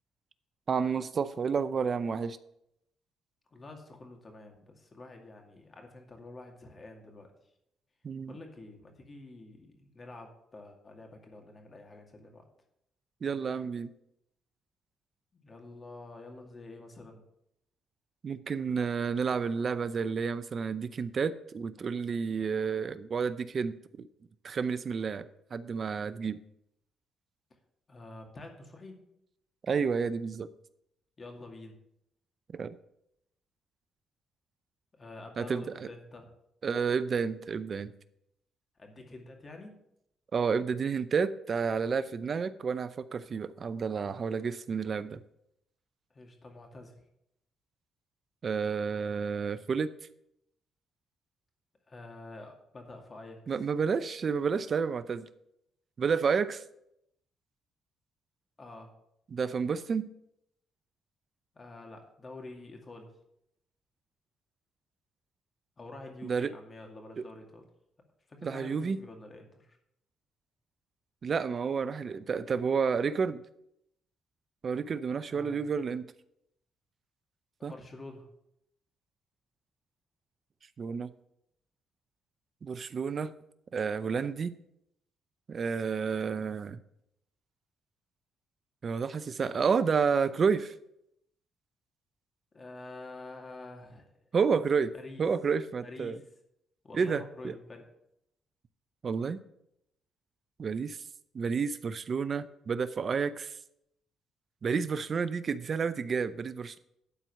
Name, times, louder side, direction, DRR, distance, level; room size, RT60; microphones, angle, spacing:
voice 1, 0.7-2.4 8.0-8.4 13.2-13.9 18.2-24.1 24.4-26.4 29.6-30.5 32.5-32.7 35.4-35.9 36.6-37.9 40.3-45.2 48.4-49.9 53.5-55.3 56.0-56.6 59.3-60.1 66.2-66.5 67.2-67.3 68.4-69.0 71.2-73.4 74.6-76.1 77.6-77.7 80.8-81.1 82.6-83.3 83.7-84.5 85.5-86.8 88.8-90.7 94.3-96.2 96.9-97.5 99.0-99.4 100.6-101.0 101.3-103.5 104.6-106.8, right 5 dB, 45° right, 14 dB, 0.6 m, -30 dB
voice 2, 3.5-7.3 8.3-12.4 15.3-17.2 27.9-29.0 31.2-31.7 34.9-36.3 38.8-39.7 46.1-47.0 51.9-53.4 58.6-58.9 61.5-63.1 65.8-67.6 68.3-69.8 75.3-75.6 77.6-78.3 92.5-94.0 94.9-95.2 95.8-96.2 96.8-97.8, left 2 dB, 35° left, 3 dB, 2.3 m, -47 dB
12.0 x 4.5 x 6.9 m, 0.79 s
cardioid pair, 90°, 0 cm